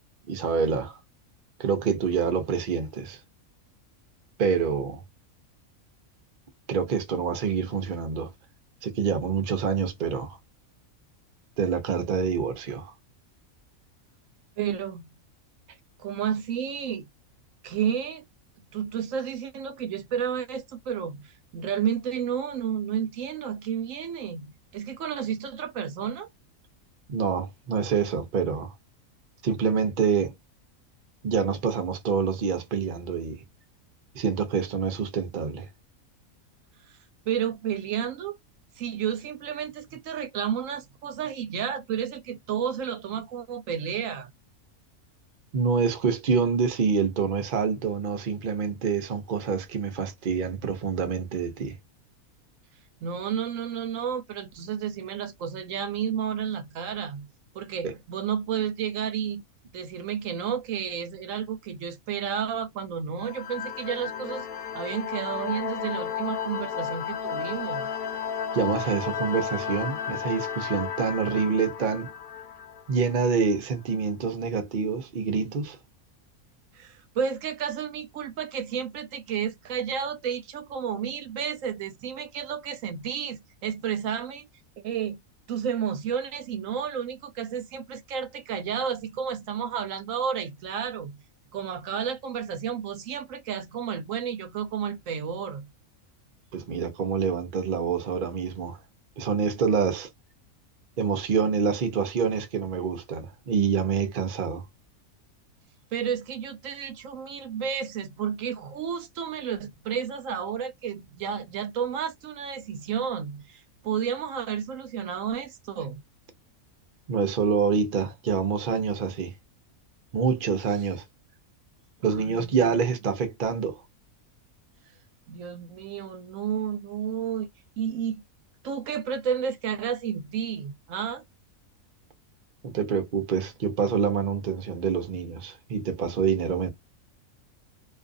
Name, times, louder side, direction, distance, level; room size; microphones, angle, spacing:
voice 1, 0.3-1.0 1.6-3.2 4.4-5.0 6.7-8.3 8.8-10.4 11.6-12.9 27.1-28.7 29.4-30.3 31.2-33.4 34.1-35.7 45.5-51.8 57.8-57.9 68.5-72.1 72.9-75.8 96.5-98.8 99.2-100.1 101.0-104.6 117.1-119.3 120.1-121.0 122.0-123.8 132.6-136.7, right 6 dB, 50° right, 0.6 m, -26 dB
voice 2, 14.6-15.1 16.0-17.1 17.6-18.2 18.7-26.3 37.3-38.4 38.8-44.3 53.0-57.3 57.5-59.4 59.7-64.5 64.7-67.9 76.7-84.5 84.8-85.2 85.5-91.2 91.5-95.7 105.9-116.0 122.0-122.8 125.3-127.5 127.8-128.2 128.6-131.2, right 8 dB, 75° right, 0.9 m, -31 dB
sound 1, 63.2-73.6, left 8 dB, 80° left, 1.1 m, -33 dB
2.6 x 2.4 x 2.4 m
omnidirectional pair, 1.5 m